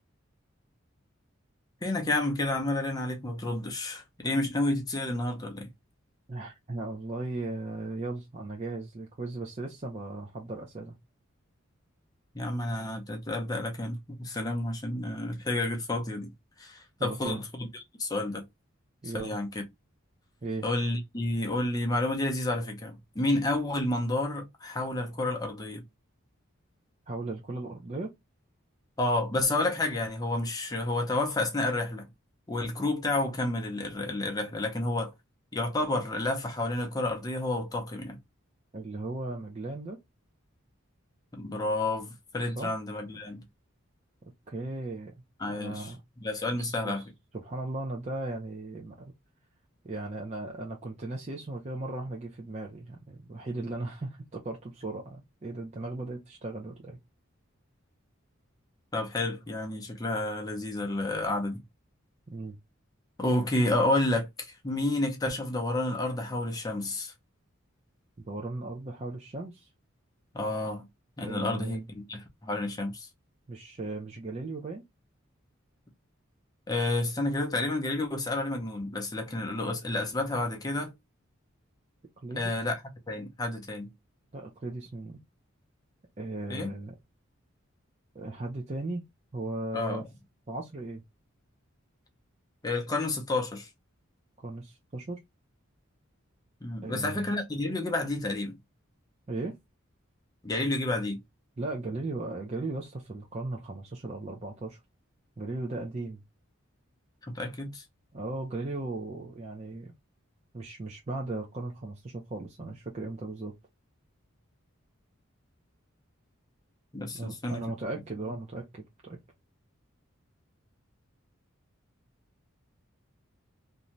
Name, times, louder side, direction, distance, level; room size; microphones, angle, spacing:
voice 1, 1.8-5.7 12.3-16.3 16.6-18.4 19.0-19.6 20.6-25.8 29.0-32.1 32.5-35.1 35.5-38.2 41.3-43.4 45.4-45.9 46.2-47.1 58.9-61.6 63.2-67.1 70.3-70.9 71.2-73.1 76.7-80.9 82.4-82.8 83.1-83.9 86.5-86.7 89.7-90.0 92.6-93.7 96.6-98.6 100.4-101.2 107.2-107.8 116.9-117.6, left 2 dB, 20° left, 0.6 m, -30 dB
voice 2, 6.3-11.0 17.0-17.4 19.0-19.4 20.4-20.6 27.1-28.1 38.7-40.0 42.6-42.7 44.5-45.1 45.5-46.0 46.6-47.0 47.3-49.1 49.8-57.0 62.3-62.6 68.2-69.7 71.2-71.9 73.5-74.8 82.2-82.6 84.3-85.2 86.2-87.0 88.1-89.1 89.3-90.0 90.5-91.0 94.4-95.2 96.8-97.3 99.3-99.6 101.6-104.8 105.4-106.2 108.1-109.9 110.5-113.5 117.1-119.2, right 2 dB, 30° right, 0.5 m, -37 dB
2.6 x 2.2 x 3.0 m
head